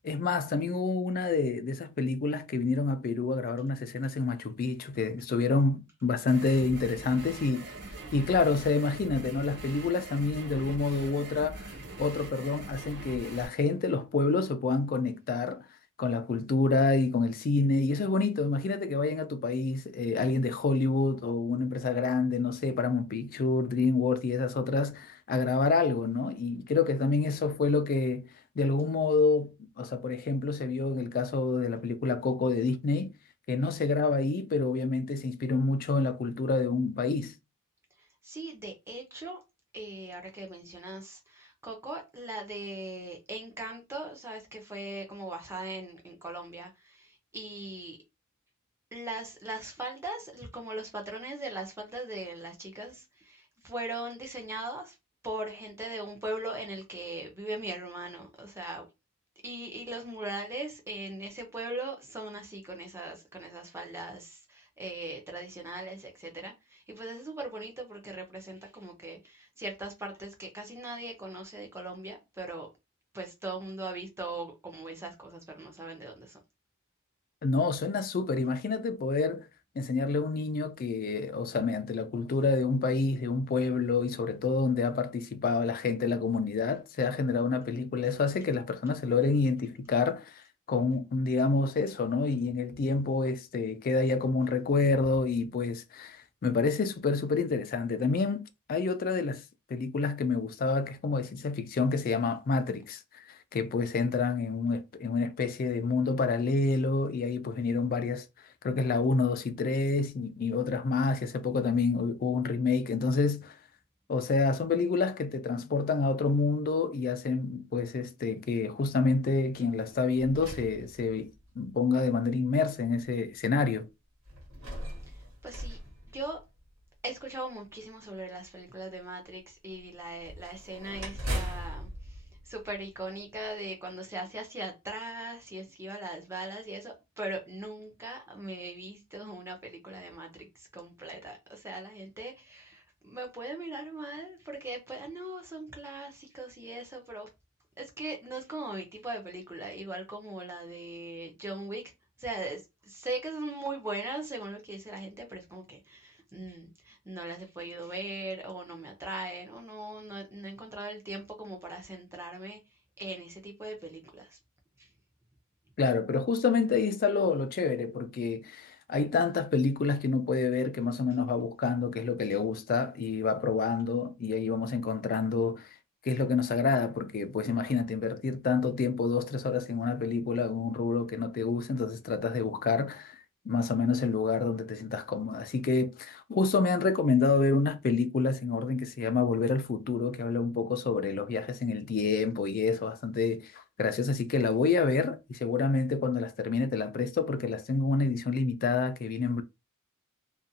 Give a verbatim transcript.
Es más, también hubo una de, de esas películas que vinieron a Perú a grabar unas escenas en Machu Picchu que estuvieron bastante interesantes y, y claro, o sea, imagínate, ¿no? Las películas también de algún modo u otra, otro, perdón, hacen que la gente, los pueblos se puedan conectar con la cultura y con el cine y eso es bonito. Imagínate que vayan a tu país eh, alguien de Hollywood o una empresa grande, no sé, Paramount Pictures, DreamWorks y esas otras a grabar algo, ¿no? Y creo que también eso fue lo que de algún modo, o sea, por ejemplo, se vio en el caso de la película Coco de Disney, que no se graba ahí, pero obviamente se inspiró mucho en la cultura de un país. Sí, de hecho, eh, ahora que mencionas Coco, la de Encanto, sabes que fue como basada en, en Colombia. Y las, las faldas, como los patrones de las faldas de las chicas, fueron diseñados por gente de un pueblo en el que vive mi hermano. O sea, y, y los murales en ese pueblo son así con esas, con esas faldas eh, tradicionales, etcétera. Y pues es súper bonito porque representa como que ciertas partes que casi nadie conoce de Colombia, pero pues todo el mundo ha visto como esas cosas, pero no saben de dónde son. No, suena súper. Imagínate poder enseñarle a un niño que, o sea, mediante la cultura de un país, de un pueblo y sobre todo donde ha participado la gente, la comunidad, se ha generado una película. Eso hace que las personas se logren identificar con, digamos, eso, ¿no? Y en el tiempo, este, queda ya como un recuerdo y pues me parece súper, súper interesante. También hay otra de las películas que me gustaba que es como de ciencia ficción que se llama Matrix que pues entran en, un esp- en una especie de mundo paralelo y ahí pues vinieron varias, creo que es la uno dos y tres y, y otras más y hace poco también hu- hubo un remake, entonces, o sea, son películas que te transportan a otro mundo y hacen pues este que justamente quien la está viendo se, se ponga de manera inmersa en ese escenario. Pues sí, yo he escuchado muchísimo sobre las películas de Matrix y la, la escena esta súper icónica de cuando se hace hacia atrás y esquiva las balas y eso, pero nunca me he visto una película de Matrix completa. O sea, la gente me puede mirar mal porque después, "Ah, no, son clásicos y eso, pero es que no es como mi tipo de película, igual como la de John Wick. O sea, es- sé que son muy buenas según lo que dice la gente, pero es como que mm, no las he podido ver o no me atraen o no, no, no he encontrado el tiempo como para centrarme en ese tipo de películas. Claro, pero justamente ahí está lo, lo chévere, porque hay tantas películas que uno puede ver que más o menos va buscando qué es lo que le gusta y va probando y ahí vamos encontrando qué es lo que nos agrada, porque pues imagínate invertir tanto tiempo, dos, tres horas en una película o un rubro que no te gusta, entonces tratas de buscar más o menos el lugar donde te sientas cómoda. Así que justo me han recomendado ver unas películas en orden que se llama Volver al Futuro, que habla un poco sobre los viajes en el tiempo y eso, bastante graciosa, así que la voy a ver y seguramente cuando las termine te la presto porque las tengo en una edición limitada que viene en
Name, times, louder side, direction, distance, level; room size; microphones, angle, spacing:
voice 1, 0.0-7.7 8.1-15.7 16.0-28.3 28.6-33.1 33.5-37.3 77.4-79.5 79.8-90.4 90.7-99.4 99.7-108.2 108.6-113.6 114.1-123.9 165.8-175.7 176.0-183.2 183.5-199.4, left 4 dB, 40° left, 0.3 m, -28 dB
sound 1, 6.3-13.5, right 2 dB, 50° right, 0.7 m, -43 dB
voice 2, 38.2-39.4 39.7-46.7 47.3-48.0 48.9-53.0 53.3-54.9 55.2-58.9 59.4-72.7 73.1-76.3 125.4-125.8 126.1-126.4 127.0-131.9 132.5-140.5 140.7-147.3 147.8-151.8 152.2-162.6 163.0-164.3, right 2 dB, 10° right, 0.6 m, -40 dB
sound 2, 119.5-121.5 122.3-122.4 124.2-126.8 130.2-133.3, equal, 75° right, 1.3 m, -39 dB
2.5 x 2.3 x 2.7 m
head